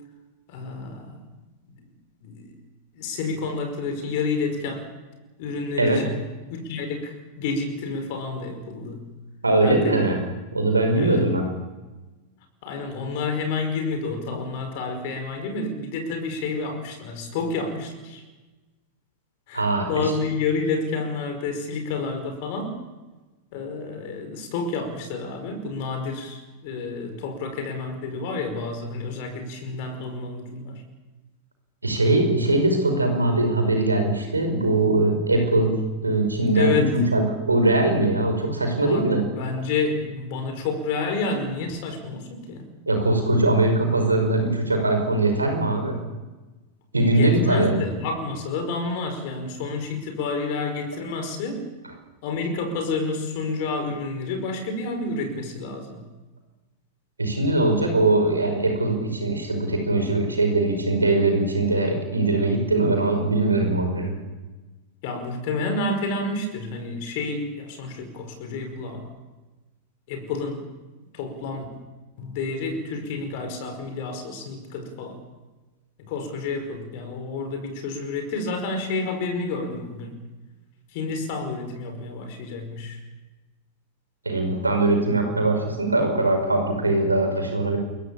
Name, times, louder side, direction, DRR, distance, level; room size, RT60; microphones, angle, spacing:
voice 1, 0.5-1.2 2.2-2.5 2.9-4.9 5.4-6.2 6.5-9.0 9.6-10.1 11.0-11.3 12.6-18.2 19.5-22.8 23.5-30.8 36.5-36.9 38.8-42.7 47.2-51.7 52.2-56.0 65.0-69.1 70.1-70.6 71.1-71.7 72.2-75.2 76.1-80.2 80.9-83.0, left 3 dB, 50° left, 6 dB, 5.1 m, -29 dB
voice 2, 9.4-10.2 10.5-11.5 19.5-20.1 31.8-39.2 42.9-46.0 46.9-47.8 57.2-64.2 84.3-87.8, right 2 dB, 80° right, 5 dB, 5.3 m, -21 dB
28.0 x 22.5 x 7.2 m, 1.2 s
figure-of-eight pair, 90°, 0 cm